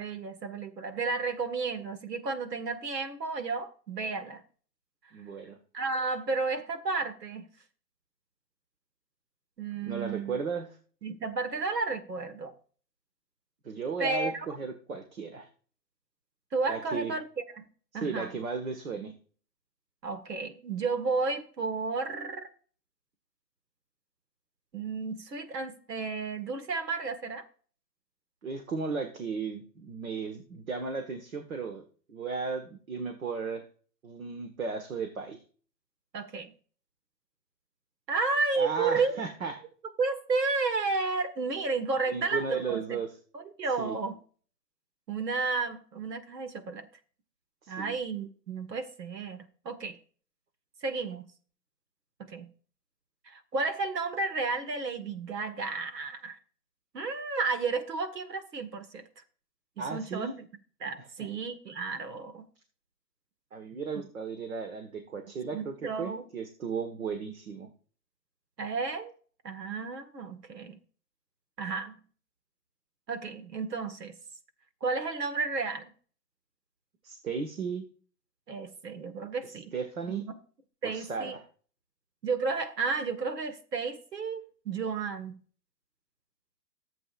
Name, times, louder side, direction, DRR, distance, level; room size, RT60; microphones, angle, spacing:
voice 1, 0.0-4.4 5.7-7.4 9.6-10.3 11.0-12.5 14.0-14.5 16.5-17.7 17.9-18.3 20.0-22.5 24.7-27.4 36.1-36.5 38.1-39.1 40.0-43.0 43.3-44.2 45.1-46.9 47.7-50.0 50.8-51.2 52.2-52.5 53.3-56.4 56.9-59.1 59.8-60.5 60.8-62.5 65.5-66.3 68.6-69.1 69.4-70.8 71.6-72.0 73.1-74.2 74.8-75.9 78.5-79.7 80.1-80.3 80.8-81.3 82.2-85.4, right 4 dB, 75° right, 9 dB, 1.9 m, -32 dB
voice 2, 5.1-5.6 9.8-10.8 13.6-15.5 16.7-17.2 18.0-19.1 28.4-31.8 32.1-33.7 34.0-35.4 38.5-39.6 42.1-43.1 43.8-44.0 47.6-48.0 59.8-60.3 61.0-61.3 63.5-67.7 77.0-77.9 79.4-80.2 80.8-81.4, right 5 dB, 55° right, 7 dB, 1.6 m, -35 dB
15.0 x 7.8 x 2.5 m, 0.42 s
hypercardioid pair, 180°, 49 cm